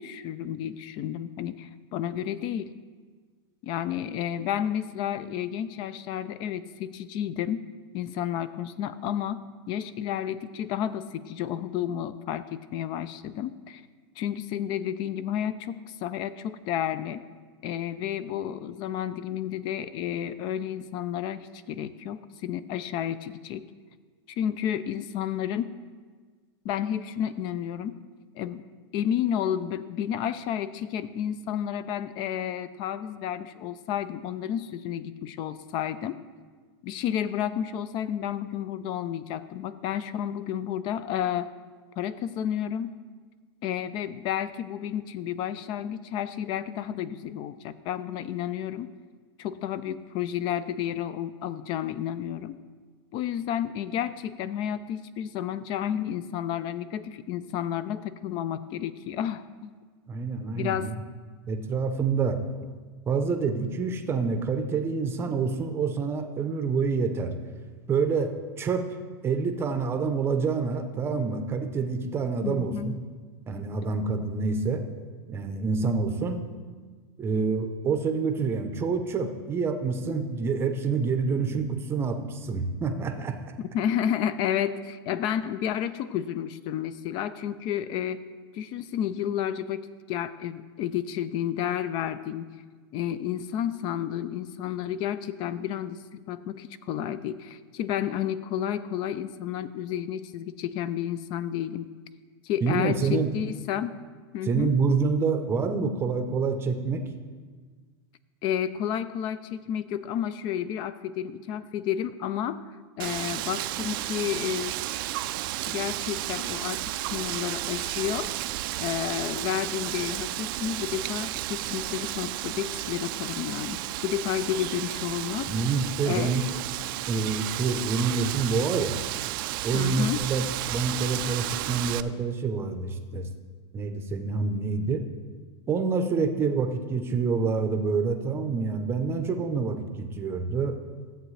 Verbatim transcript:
düşürürüm diye düşündüm. Hani bana göre değil. Yani e, ben mesela e, genç yaşlarda evet seçiciydim insanlar konusunda ama yaş ilerledikçe daha da seçici olduğumu fark etmeye başladım. Çünkü senin de dediğin gibi hayat çok kısa, hayat çok değerli. E, ve bu zaman diliminde de e, öyle insanlara hiç gerek yok. Seni aşağıya çekecek. Çünkü insanların ben hep şuna inanıyorum. E, emin ol beni aşağıya çeken insanlara ben e, taviz vermiş olsaydım, onların sözüne gitmiş olsaydım, bir şeyleri bırakmış olsaydım ben bugün burada olmayacaktım. Bak ben şu an bugün burada e, para kazanıyorum. E, ve belki bu benim için bir başlangıç. Her şey belki daha da güzel olacak. Ben buna inanıyorum. Çok daha büyük projelerde de yer al alacağıma inanıyorum. Bu yüzden e, gerçekten hayatta hiçbir zaman cahil insanlarla, negatif insanlarla takılmamak gerekiyor. Aynen aynen. Biraz Etrafında fazla değil iki üç tane kaliteli insan olsun o sana ömür boyu yeter. Böyle çöp elli tane adam olacağına tamam mı? Kaliteli iki tane adam olsun. Yani adam kadın neyse yani insan olsun. Ee, o seni götürüyor. Yani çoğu çöp. İyi yapmışsın. Hepsini geri dönüşüm kutusuna atmışsın. evet. Ya ben bir ara çok üzülmüştüm mesela. Çünkü e, düşünsene yıllarca vakit ger- e, geçirdiğin, değer verdiğin, e, insan sandığın insanları gerçekten bir anda silip atmak hiç kolay değil. Ki ben hani kolay kolay insanların üzerine çizgi çeken bir insan değilim. Ki Bilmiyorum, eğer senin, çektiysem... Senin burcunda var mı kolay kolay çekmek? E, kolay kolay çekmek yok ama şöyle bir affederim, iki affederim ama e, baktım ki e, gerçekten o artık sınırları aşıyor. E, verdiğim değeri hak etmiyor. Bu defa kesinlikle bu konuda bekçileri atarım yani. Bu defa geri dönüş olmaz. İşte e, ben e, şu benim yaşım boğa ya. O mesela ben Karakola tutmayan bir arkadaşı vardı işte. Neydi Semiham neydi? Onunla sürekli vakit geçiriyorlardı böyle tamam mı yani? Benden çok onunla vakit geçiriyordu.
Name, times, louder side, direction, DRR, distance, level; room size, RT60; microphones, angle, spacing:
voice 1, 0.0-2.7 3.6-7.7 7.9-9.4 9.7-13.8 14.2-17.2 17.6-23.7 24.4-25.7 26.6-28.0 28.4-28.6 28.9-36.2 36.8-41.5 42.0-42.9 43.6-48.9 49.4-52.6 53.1-59.7 60.5-60.9 72.4-73.0 83.7-88.2 88.5-92.5 92.9-101.9 102.4-103.9 104.3-104.8 108.4-112.6 113.0-114.8 115.7-118.3 118.8-125.5 126.1-126.3 129.7-130.3, left 10 dB, 35° left, 15 dB, 0.3 m, -31 dB
voice 2, 60.1-60.9 61.5-62.4 63.1-67.3 67.9-68.3 68.6-68.9 69.2-73.0 73.5-74.9 75.3-76.4 77.2-83.4 102.6-103.3 104.5-107.1 125.5-126.5 127.1-129.0 129.6-133.3 133.7-135.0 135.7-140.8, right 4 dB, 15° right, 7 dB, 0.6 m, -27 dB
Wind, 113.0-132.0, right 15 dB, 55° right, 0.4 m, -33 dB
13.5 x 7.8 x 3.2 m, 1.5 s
supercardioid pair, 150°, 14 cm